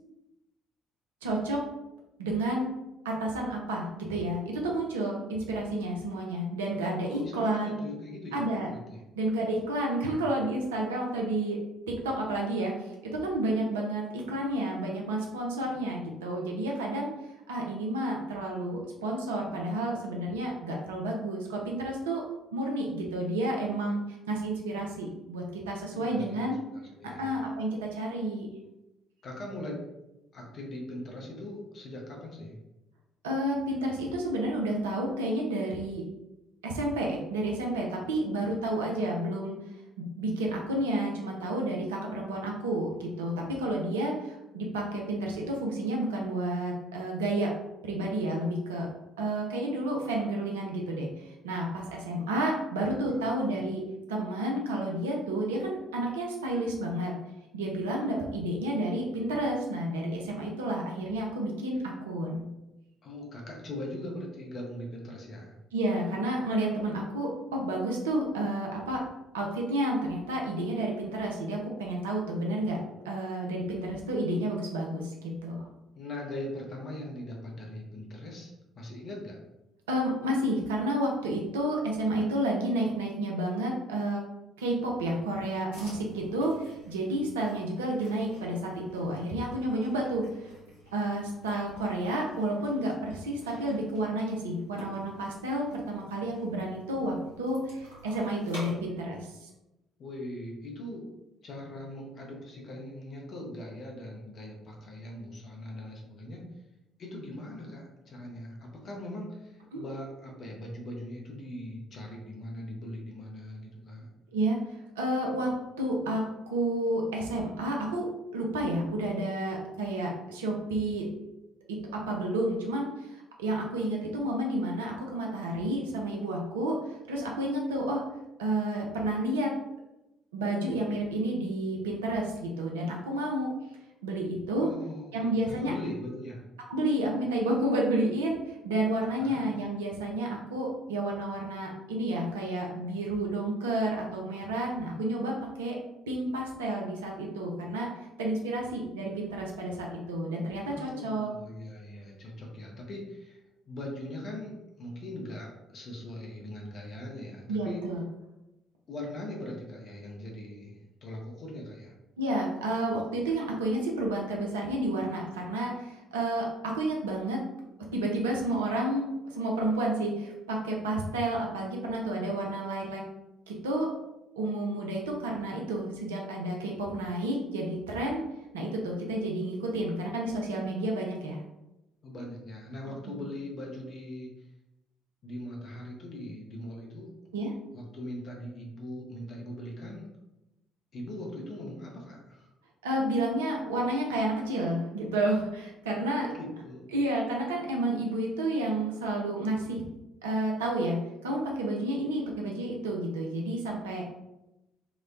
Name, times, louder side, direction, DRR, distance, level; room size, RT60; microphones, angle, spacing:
voice 1, 1.2-1.6 2.2-2.8 3.0-7.8 8.3-8.7 9.2-11.6 11.9-12.7 13.0-17.1 17.5-22.2 22.5-24.0 24.3-26.6 27.2-28.5 33.2-36.0 36.6-39.5 40.0-47.5 47.8-48.9 49.2-53.8 54.1-57.1 57.5-62.5 65.7-69.0 69.3-72.8 73.0-75.7 79.9-84.2 84.6-90.5 90.9-99.5 109.7-109.8 114.3-114.6 115.0-115.5 115.8-118.1 118.3-121.1 121.7-128.0 128.4-129.5 130.3-133.5 134.0-134.7 135.1-135.7 136.7-145.8 146.1-147.9 148.2-151.3 157.5-158.0 162.2-167.4 167.9-173.0 173.5-173.9 174.4-178.2 178.5-181.4 183.1-183.2 187.3-187.5 192.8-196.3 196.9-199.8 200.2-204.1, right 1 dB, 75° right, 0 dB, 0.3 m, -30 dB
voice 2, 7.1-9.0 25.9-27.5 29.2-29.8 30.3-32.5 53.1-53.5 63.0-65.6 76.0-79.4 98.7-98.8 100.0-101.1 101.4-106.4 107.0-114.1 134.6-136.5 139.0-139.5 150.7-157.8 158.9-161.9 182.0-184.5 185.2-187.1 187.7-190.1 190.9-192.5 196.2-196.9, left 1 dB, 45° left, -1 dB, 0.6 m, -41 dB
sound 1, 85.7-98.7, equal, 90° left, 0.7 m, -51 dB
2.9 x 2.0 x 2.4 m, 0.94 s
figure-of-eight pair, 45°, 0 cm